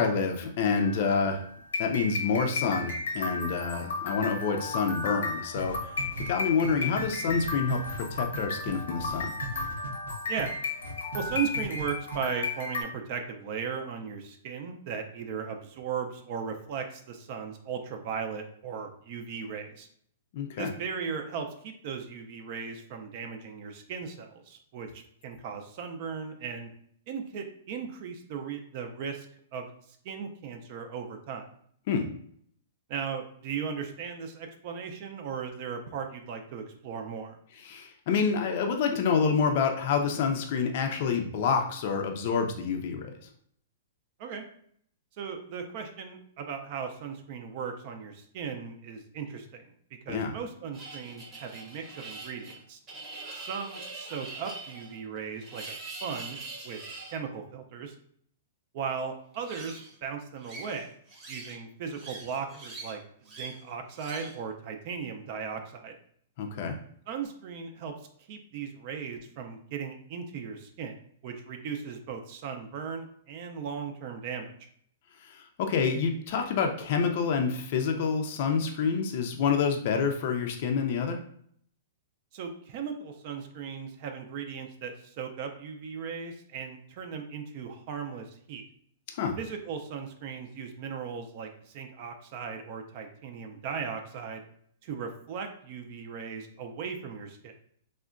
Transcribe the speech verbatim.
I live, and uh, that means more sun, and uh, I want to avoid sunburn. So it got me wondering, how does sunscreen help protect our skin from the sun? Yeah. Well, sunscreen works by forming a protective layer on your skin that either absorbs or reflects the sun's ultraviolet or U V rays. This Okay. barrier helps keep those U V rays from damaging your skin cells, which can cause sunburn and inca- increase the, re- the risk of skin cancer over time. Hmm. Now, do you understand this explanation, or is there a part you'd like to explore more? I mean, I, I would like to know a little more about how the sunscreen actually blocks or absorbs the U V rays. Okay. So the question about how sunscreen works on your skin is interesting because Yeah. most sunscreens have a mix of ingredients. Some soak up U V rays like a sponge with chemical filters, while others bounce them away using physical blockers like zinc oxide or titanium dioxide. Okay. Sunscreen helps keep these rays from getting into your skin, which reduces both sunburn and long term damage. Okay, you talked about chemical and physical sunscreens. Is one of those better for your skin than the other? So, chemical sunscreens have ingredients that soak up U V rays and turn them into harmless heat. Huh. Physical sunscreens use minerals like zinc oxide or titanium dioxide to reflect U V rays away from your skin.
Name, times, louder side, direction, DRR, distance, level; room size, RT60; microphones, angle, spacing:
voice 1, 0.0-1.4 1.8-5.9 6.3-9.3 20.3-20.7 31.9-32.0 37.6-43.1 50.1-50.3 66.4-66.7 75.2-81.2 89.2-89.3, left 5 dB, 50° left, 4 dB, 0.4 m, -28 dB
sound 1, 0.8-12.8, left 3 dB, 90° left, 0.7 m, -35 dB
sound 2, 5.6-10.5 10.8-11.9 12.1-12.2, right 2 dB, 85° right, 0.6 m, -38 dB
voice 2, 11.1-19.9 20.6-26.7 27.1-29.3 29.5-29.7 30.0-31.4 32.9-37.4 44.2-44.4 45.2-49.6 50.0-52.8 53.3-56.8 57.1-57.9 58.7-60.9 61.3-63.0 63.2-65.9 67.1-67.9 68.3-70.9 71.2-74.7 82.3-88.6 89.4-94.4 94.8-97.5, right 6 dB, 45° right, 5 dB, 0.4 m, -37 dB
aerial ropeslide, 50.7-57.2 59.3-60.0 60.4-61.6 61.9-62.9 63.3-63.6 63.9-64.4, right 3 dB, 25° right, 0.7 m, -43 dB
3.5 x 2.1 x 2.4 m, 0.64 s
hypercardioid pair, 150°, 0 cm